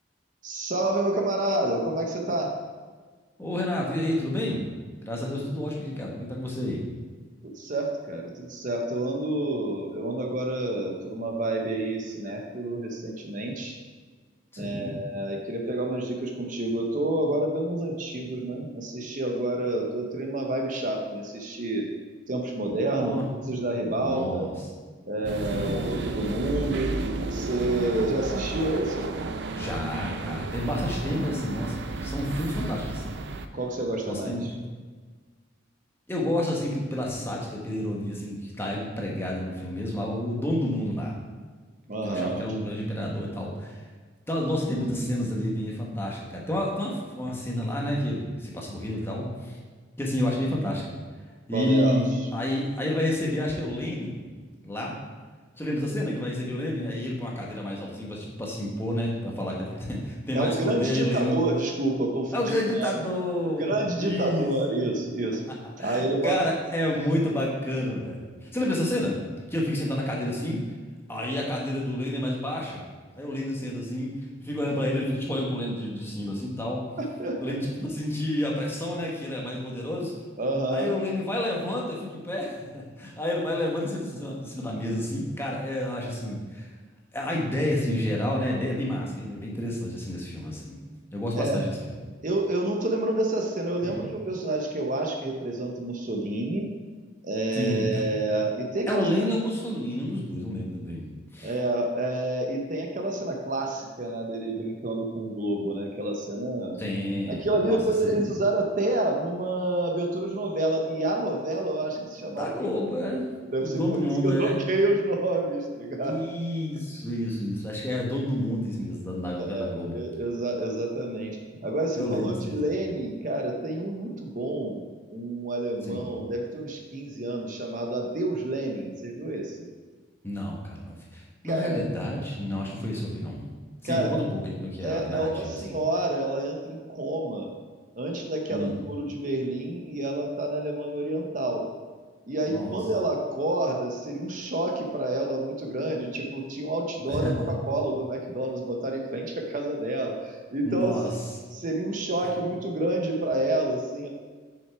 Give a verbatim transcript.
Salve, meu camarada, como é que você tá? Ô Renato, e aí, tudo bem? Graças a Deus, tudo ótimo aqui, cara. Como é que tá com você aí? Tudo certo, cara, tudo certo. Eu ando, eu ando agora, tô numa vibe aí, cinéfilo, recentemente. Sim. É, queria pegar umas dicas contigo. Eu tô agora vendo uns antigos, né? Assisti agora, eu tô tendo uma vibe chata, né? Assisti Tempos Modernos, Nó, Cruzes da Ribalta, nossa. é, O Fim do Mundo. Você já assistiu esse? Já, cara, tem bastante tempo, assim, nossa. São filmes fantásticos, assim. Qual que você gosta mais? Assim, eu gosto, assim, pela sátira, pela ironia, assim, que tá empregado no filme mesmo, o dono do mundo lá, que é o Ah, chapéu, o ótimo. grande imperador e tal. Então, nossa, tem muitas cenas ali bem fantásticas, cara. Tem uma, uma, uma cena lá, né, que se passa corrida e tal, que assim, eu acho bem fantástica. Qual E delas? aí, aí ele vai receber, acho que é o Lenny lá. Você lembra dessa cena que vai receber o Lenny? Aí ele com uma cadeira mais alta, assim, pra, tipo, pra se impor, né? Pra falar que tem, tem É mais o grande poder ditador, ali. desculpa, É o confundi grande com ditador! Grande ditador, Isso! isso, isso. Aí ele bota. Cara, é muito bacana, velho. Você lembra dessa cena? Que eu fico sentado na cadeira assim, aí a cadeira do Lenny é mais baixa, aí o Lenny senta assim, fica olhando pra ele, a gente olha pro Lenny de, de cima assim e tal. O Lenny tipo sentir a pressão, né? Que ele é mais poderoso. Aí o Aham. Lenny vai, levanta, fica em pé. Aí ele vai levando assim, em cima da mesa assim. Cara, é, eu acho assim. A ideia assim, em geral, né? É bem massa, é bem interessante assim nesse filme assim. Eu gosto bastante É, assim. eu, eu não tô lembrando dessa cena. Eu lembro de um personagem que eu acho que representa o Mussolini. Sim. É, e tem É o aquelas. Lenny e o Mussolini, um dos dois, eu lembro dele. É, é, e tem aquela cena clássica, né, dele brincando com o Globo, né? Aquela cena. Aquilo Tem. ali Nossa, depois eles sim. usaram até numa abertura de novela. E a novela eu acho que se chama Da Globo. Globo, é. Deve O ser Dono por do isso que Mundo, eu é. troquei os nomes, tá ligado? Isso, isso, isso. Acho que é Dono do Mundo isso mesmo, da, da, da Globo. É, exa- exatamente. Agora você Eu lembro falou de assim. Lenin, cara, tem um muito bom, um alemão, Sim. deve ter uns quinze anos, chamado Adeus Lenin. Você viu esse? Não, cara, não. Na Cara, realidade, não, acho que foi isso aqui, não. Sim, me conta um pouco cara, aí como é que é a é, é uma narrativa, assim. senhora, ela entra em coma antes da queda do Muro de Hum. Berlim e ela está na Alemanha Oriental. E aí, quando Nossa. ela acorda, seria um choque para ela muito grande. Tipo, tinha um outdoor da Coca-Cola, do McDonald's, botaram em frente à casa dela. Então, assim, Nossa. seria um choque muito grande para ela, assim.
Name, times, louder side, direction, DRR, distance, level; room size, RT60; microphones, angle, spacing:
voice 1, 0.4-2.5 7.5-13.7 14.6-21.9 22.3-24.5 25.1-26.9 27.3-29.3 33.5-34.5 41.9-42.4 51.5-52.0 60.3-63.0 63.6-65.4 65.8-66.4 77.0-77.5 80.4-80.9 91.4-91.6 92.2-96.7 97.2-99.1 101.4-106.8 107.3-112.5 113.1-113.2 113.5-116.2 119.4-121.4 121.6-124.8 125.1-129.7 131.4-131.8 133.8-134.1 134.8-137.5 137.9-141.7 142.3-151.1 151.5-154.1, right 1 dB, 45° right, 2 dB, 0.9 m, -28 dB
voice 2, 3.4-4.6 5.0-6.9 14.5-15.0 23.0-23.2 24.0-24.5 25.5-26.1 29.5-33.2 34.1-34.4 36.1-41.1 42.0-43.8 44.3-49.6 50.0-50.9 51.5-54.3 54.6-55.0 55.6-61.4 62.3-64.5 65.8-69.2 69.5-70.6 71.1-72.8 73.1-76.8 77.4-80.1 80.7-86.7 87.1-90.8 91.1-91.7 93.8-93.9 97.5-98.0 98.9-101.5 106.8-107.8 108.0-108.3 112.4-113.3 113.6-114.6 116.0-120.0 121.9-122.5 125.9-126.1 130.2-133.5 133.8-135.7 138.5-138.8 142.5-142.8 147.2-147.5 150.6-151.1, left 1 dB, 15° left, -3 dB, 1.2 m, -30 dB
sound 1, 25.2-33.5, right 3 dB, 60° right, 0.5 m, -32 dB
6.3 x 5.9 x 4.7 m, 1.4 s
head